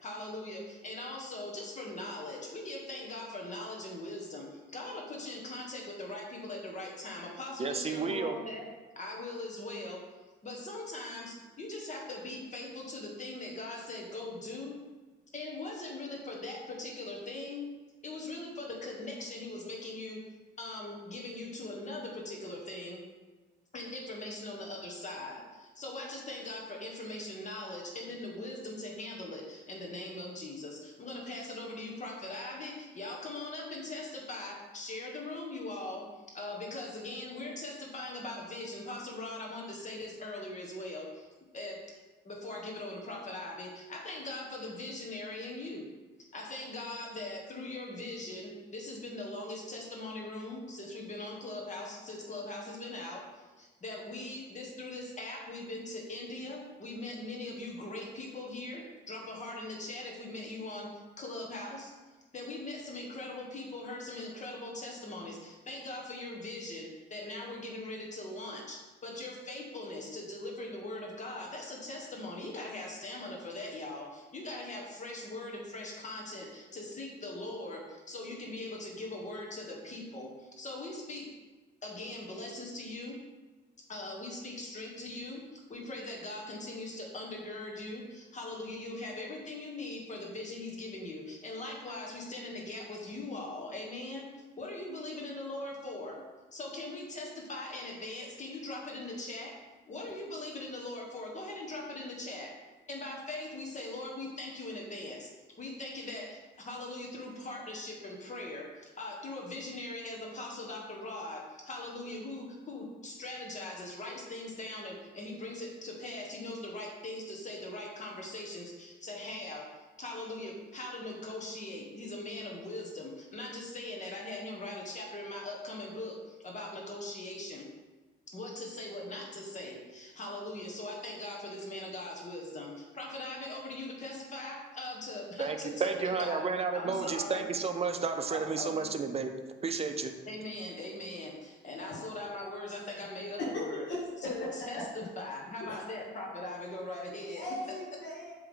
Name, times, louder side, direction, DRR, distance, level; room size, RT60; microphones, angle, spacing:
voice 1, 0.0-8.6 8.9-10.0 10.4-14.7 15.3-17.7 18.0-20.2 20.6-23.0 23.7-36.0 36.3-41.3 41.5-41.8 42.2-45.9 46.3-60.9 61.2-61.9 62.3-81.2 81.8-83.1 83.9-94.3 94.6-96.2 96.5-99.5 99.9-102.5 102.9-105.3 105.6-127.6 128.3-135.9 136.2-136.4 136.7-137.4 138.3-138.9 140.3-143.8 144.2-144.8 145.2-147.4, left 2 dB, 35° left, -1 dB, 1.5 m, -41 dB
voice 2, 7.6-8.4 135.4-139.3 139.6-140.1, right 5 dB, 30° right, 6 dB, 0.6 m, -32 dB
voice 3, 143.9-144.5 145.7-145.8 147.3-148.3, left 2 dB, 70° left, -6 dB, 1.3 m, -37 dB
7.4 x 3.5 x 3.7 m, 1.3 s
cardioid pair, 90°, 20 cm